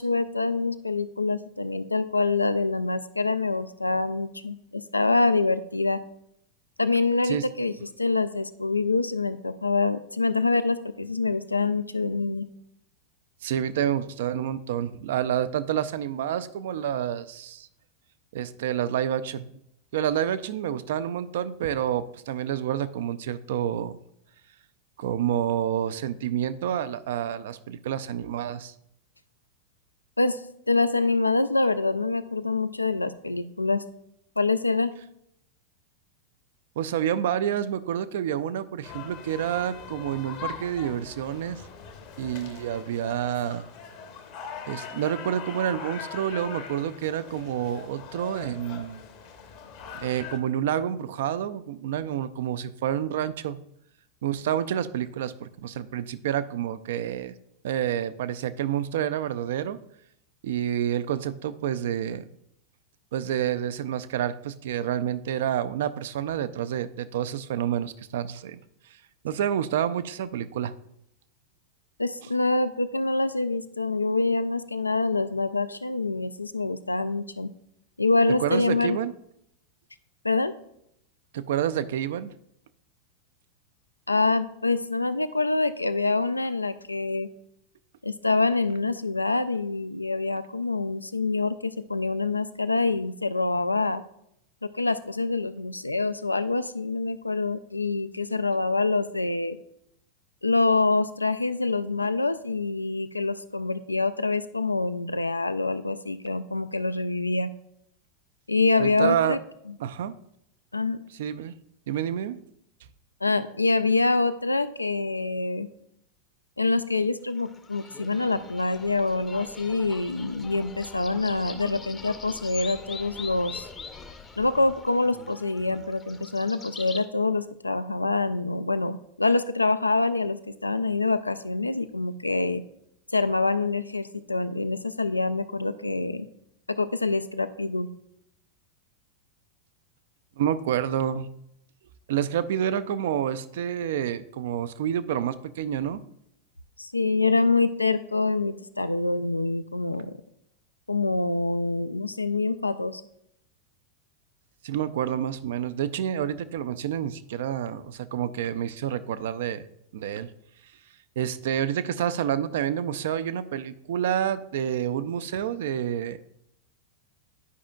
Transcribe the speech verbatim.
ver todas esas películas, y también tal cual la de La Máscara me gustaba mucho, estaba divertida. También Sí, ahorita es- que dijiste las de Scooby-Doo, se me antojaba, se me antoja verlas porque esas me gustaban mucho de niña. sí, a mí también me gustaban un montón. La, la- tanto las animadas como las, este, las live action. Yo, las live action me gustaban un montón, pero pues también les guarda como un cierto como sentimiento a, la- a las películas animadas. Pues de las animadas, la verdad no me acuerdo mucho de las películas. ¿Cuáles eran? Pues habían varias, me acuerdo que había una, por ejemplo, que era como en un parque de diversiones y había, es- no recuerdo cómo era el monstruo, luego me acuerdo que era como otro en, eh, como en un lago embrujado, una, como, como si fuera un rancho. Me gustaban mucho las películas porque pues al principio era como que eh, parecía que el monstruo era verdadero y el concepto pues de pues de desenmascarar pues que realmente era una persona detrás de, de todos esos fenómenos que estaban sucediendo. No sé, me gustaba mucho esa película. Pues no, creo que no las he visto. Yo veía más que nada las live action y esas me gustaban mucho. Igual ¿Te hasta acuerdas ya de qué me... iban? ¿Verdad? ¿Te acuerdas de qué iban? Ah, pues nomás me acuerdo de que había una en la que estaban en una ciudad y, y había como un señor que se ponía una máscara y se robaba, creo que las cosas de los museos o algo así, no me acuerdo, y que se robaba los de los trajes de los malos y que los convertía otra vez como en real o algo así, que como que los revivía. Y había otra, que- Ahorita, ajá, ajá. sí, dime, dime, dime. dime. Ah, y había otra que en los que ellos como, como que se iban a la playa o algo así y, y empezaban a de repente a poseer a todos los, no me acuerdo cómo los poseía, pero que empezaban a poseer a todos los que trabajaban, o bueno, a los que trabajaban y a los que estaban ahí de vacaciones y como que se armaban un ejército. En, en esa salida me acuerdo que, me acuerdo que salía Scrappy Doo. No me acuerdo. El Scrappy Doo era como este, como Scooby-Doo, pero más pequeño, ¿no? Sí, era muy terco y muy testarudo y muy como, como, no sé, muy enfadoso. Sí me acuerdo más o menos. De hecho, ahorita que lo mencionas, ni siquiera, o sea, como que me hizo recordar de, de él. Este, ahorita que estabas hablando también de museo, hay una película de un museo de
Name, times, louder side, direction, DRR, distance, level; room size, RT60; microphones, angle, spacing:
voice 1, 0.0-6.0 6.8-12.5 30.2-30.4 30.7-33.8 34.4-34.9 72.0-77.5 78.0-79.0 80.2-80.5 84.1-87.3 88.0-94.0 94.6-99.6 100.4-107.5 108.5-109.4 110.7-111.0 113.2-115.7 116.6-123.7 124.4-132.6 133.1-136.3 136.8-137.9 146.8-150.1 150.9-153.0, left 3 dB, 85° left, 12 dB, 0.3 m, -25 dB
voice 2, 13.4-17.7 18.3-19.5 19.9-24.0 25.0-28.7 36.8-41.6 42.2-43.7 44.7-49.0 49.9-53.6 54.2-57.3 57.6-59.8 60.4-62.3 63.1-68.6 69.2-70.7 78.4-79.1 81.3-82.3 108.8-109.4 109.8-110.2 111.1-111.5 111.9-112.4 140.4-141.3 142.1-146.0 154.6-159.7 159.9-160.3 161.2-166.2, right 10 dB, 55° right, 14 dB, 0.3 m, -28 dB
sound 1, 38.8-50.4, left 6 dB, 45° left, 0.9 m, -41 dB
sound 2, 117.4-127.0, left 5 dB, 20° left, 0.6 m, -43 dB
11.0 x 5.0 x 2.3 m, 0.75 s
figure-of-eight pair, 90°, 0 cm